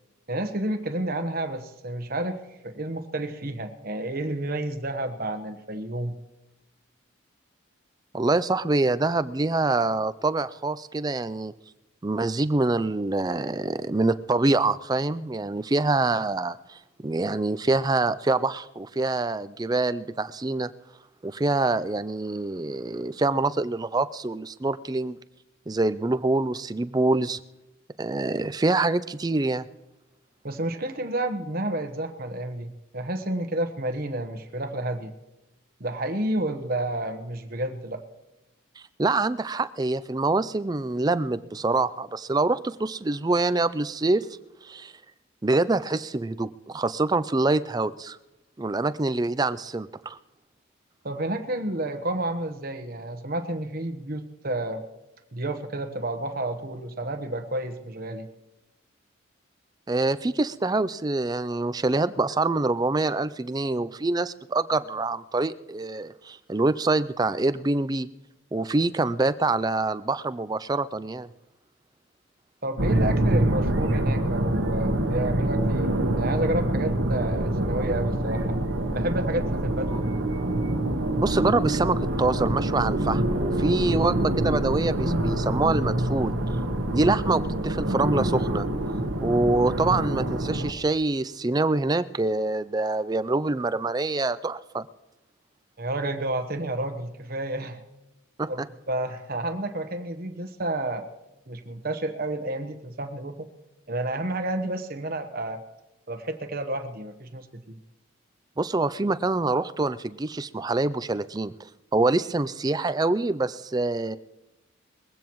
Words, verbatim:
يعني ناس كتير بتكلمني عنها بس مش عارف ايه المختلف فيها، يعني ايه اللي بيميز دهب عن الفيوم؟ والله يا صاحبي، يا دهب ليها طابع خاص كده يعني. مزيج من ال- من الطبيعة، فاهم يعني. فيها يعني فيها فيها بحر، وفيها جبال بتاع سينا، وفيها يعني فيها مناطق للغطس والسنوركلينج زي البلو هول والثري بولز. آه، فيها حاجات كتير يعني. بس مشكلتي في دهب انها بقت زحمة الايام دي، بحس اني كده في مارينا مش في رحلة هادية. ده حقيقي ولا مش بجد؟ لا. لا، عندك حق، هي في المواسم لمت بصراحة، بس لو رحت في نص الأسبوع يعني قبل الصيف بجد هتحس بهدوء، خاصة في اللايت هاوس والأماكن اللي بعيدة عن السنتر. طب هناك الإقامة عاملة ازاي؟ يعني أنا سمعت إن في بيوت آه، ضيافة كده بتبقى على البحر على طول وسعرها بيبقى كويس مش غالي. آه، في جيست هاوس، آه، يعني وشاليهات بأسعار من أربعمية ل ألف جنيه، وفي ناس بتأجر عن طريق آه، الويب سايت بتاع اير بي ان بي، وفي كامبات على البحر مباشرة يعني. طب ايه الأكل المشهور هناك أو آه، بيعملوا أكل ايه؟ يعني عايز أجرب حاجات آه، آسيوية أوي الصراحة، بحب الحاجات بتاعت البدو دي. بص، جرب السمك الطازة المشوي على الفحم، وفي وجبة كده بدوية بيس- بيسموها المدفون. دي لحمة وبتدفن في رملة سخنة. وطبعا ما تنساش الشاي السيناوي هناك، آه، ده بيعملوه بالمرمرية تحفة. يا راجل جوعتني يا راجل كفاية. طب آه، عندك مكان جديد لسه مش منتشر أوي الأيام دي تنصحني أروحه؟ يعني أنا أهم حاجة عندي بس إن أنا أبقى أبقى في حتة كده لوحدي مفيش ناس كتير. بص، هو في مكان انا روحته وانا في الجيش اسمه حلايب وشلاتين. هو لسه مش سياحي قوي، بس آه،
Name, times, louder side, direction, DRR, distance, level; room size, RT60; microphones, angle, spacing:
voice 1, 0.3-2.4 2.6-6.1 30.4-35.1 35.8-38.0 51.0-54.8 55.3-58.3 72.6-78.6 78.9-80.1 95.8-97.8 98.5-98.6 98.9-101.0 101.5-103.5 103.9-105.6 106.1-107.8, right 1 dB, 45° right, 8 dB, 1.1 m, -30 dB
voice 2, 8.1-11.5 12.0-20.7 21.2-25.2 25.7-27.4 28.0-29.6 38.8-44.3 44.6-44.9 45.4-48.2 48.6-50.2 59.9-68.1 68.5-71.3 81.2-86.4 86.9-88.7 89.2-94.9 98.4-98.7 108.6-114.2, right 2 dB, 20° right, 14 dB, 0.4 m, -25 dB
sound 1, 72.8-90.7, right 1 dB, 70° right, 1.2 m, -26 dB
21.5 x 16.0 x 3.1 m, 0.98 s
head